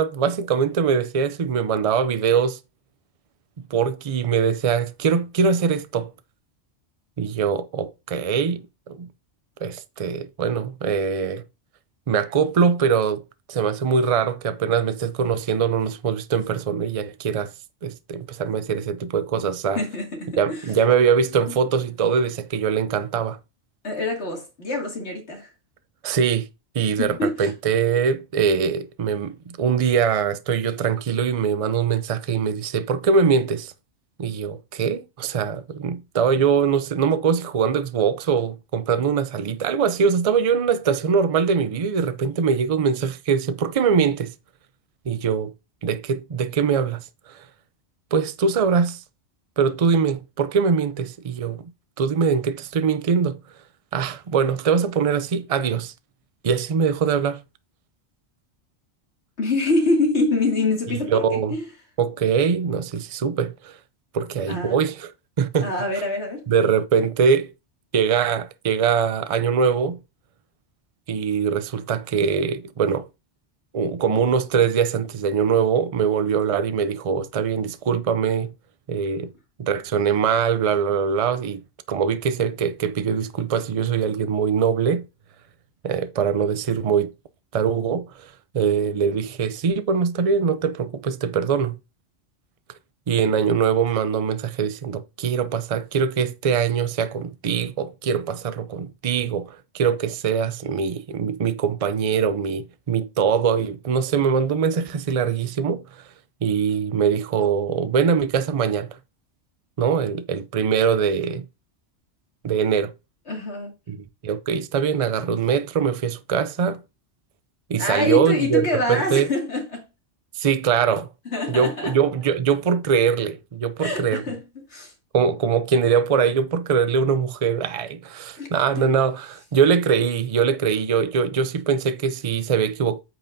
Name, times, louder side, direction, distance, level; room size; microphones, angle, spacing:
voice 1, 0.0-2.6 3.7-6.1 7.2-8.6 8.9-9.1 9.6-11.4 12.1-13.2 13.5-17.5 17.8-19.8 20.4-23.4 26.0-26.5 26.7-33.7 34.2-44.3 45.1-45.5 45.8-47.5 48.1-49.0 49.6-51.7 52.0-53.4 53.9-55.9 56.4-57.4 61.1-61.6 62.0-63.8 64.1-65.1 65.4-65.7 66.5-67.5 67.9-70.0 71.1-73.1 73.7-78.5 78.9-79.3 79.6-81.6 81.9-85.0 85.8-87.1 87.5-91.8 93.1-106.0 106.4-109.0 109.8-111.4 112.4-112.9 113.9-114.0 114.2-116.8 117.7-119.3 120.3-121.1 121.5-124.2 125.1-133.0, right 6 dB, 40° right, 0.5 m, -22 dB
voice 2, 19.7-20.7 23.8-25.5 27.0-27.5 59.4-61.7 64.5-64.8 65.6-66.5 113.3-113.7 117.8-119.9 121.3-122.0 123.8-124.4 124.7-124.9 128.4-128.9, left 2 dB, 70° left, 2.7 m, -25 dB
8.7 x 7.9 x 2.7 m
omnidirectional pair, 1.2 m